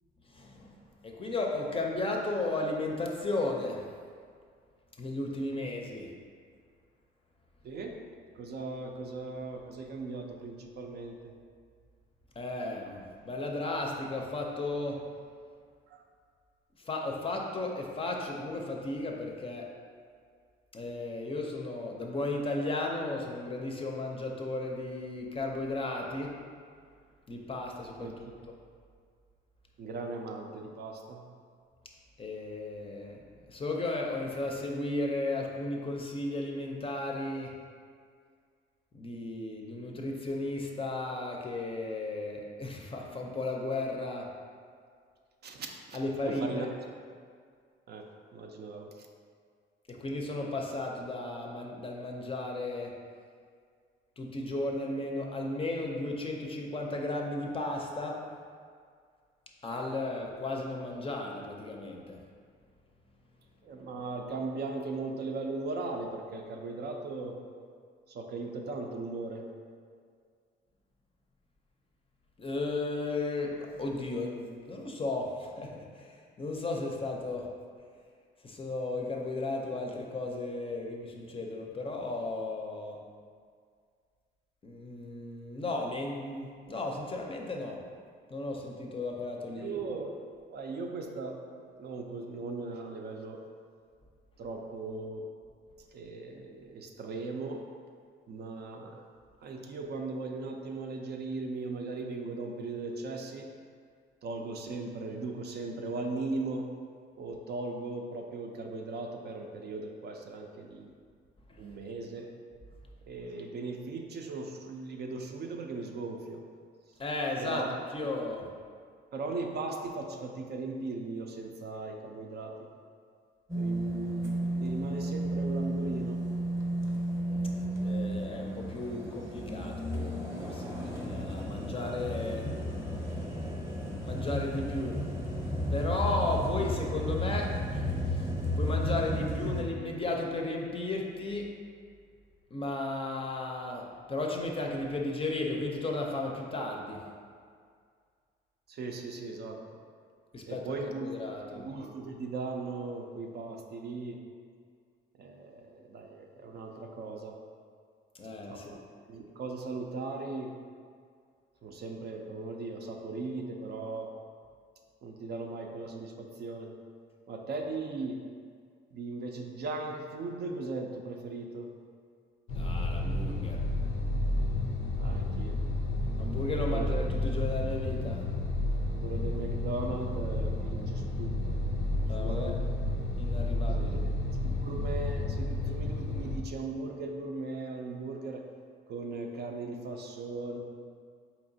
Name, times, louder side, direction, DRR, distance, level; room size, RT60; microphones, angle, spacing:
voice 1, 0.3-0.8 1.0-3.8 5.0-6.1 12.4-15.0 16.8-19.6 20.7-26.3 27.3-28.3 32.2-33.2 33.5-37.5 38.9-44.3 45.9-46.7 49.9-52.9 54.2-58.1 59.6-62.2 72.4-77.5 78.4-83.0 84.6-87.8 88.3-89.8 117.0-117.6 117.9-118.4 127.7-132.5 134.0-135.0 135.7-138.2 138.6-141.5 142.5-143.8 144.1-147.0 150.3-150.6 151.0-151.6 158.2-158.7 172.5-173.6 176.2-178.2 182.1-182.5 183.2-184.0, left 2 dB, 30° left, 0 dB, 0.5 m, -34 dB
voice 2, 7.6-7.9 8.3-11.3 15.9-16.0 28.0-28.1 29.8-31.2 45.4-46.7 47.9-48.1 48.3-48.9 63.6-67.4 68.1-69.4 89.6-90.2 90.5-93.4 94.4-95.3 95.9-97.6 98.3-99.1 99.4-103.5 104.2-106.7 107.2-110.9 111.6-112.3 113.1-116.4 117.4-117.7 119.1-122.7 123.5-126.2 148.7-149.6 150.5-151.1 151.5-154.2 155.2-157.4 158.5-158.8 159.1-160.5 161.6-164.1 165.0-166.7 167.3-168.2 168.9-171.7 175.0-175.6 176.5-176.9 179.0-181.6 182.2-182.6 183.8-183.9 184.4-188.4 188.9-190.6, right 3 dB, 55° right, 2 dB, 0.4 m, -38 dB
sound 1, 123.5-139.6, equal, 15° right, 0.7 m, -33 dB
sound 2, 172.5-186.4, left 1 dB, 80° left, 0.5 m, -31 dB
4.1 x 2.9 x 2.7 m, 2.1 s
cardioid pair, 90°, 20 cm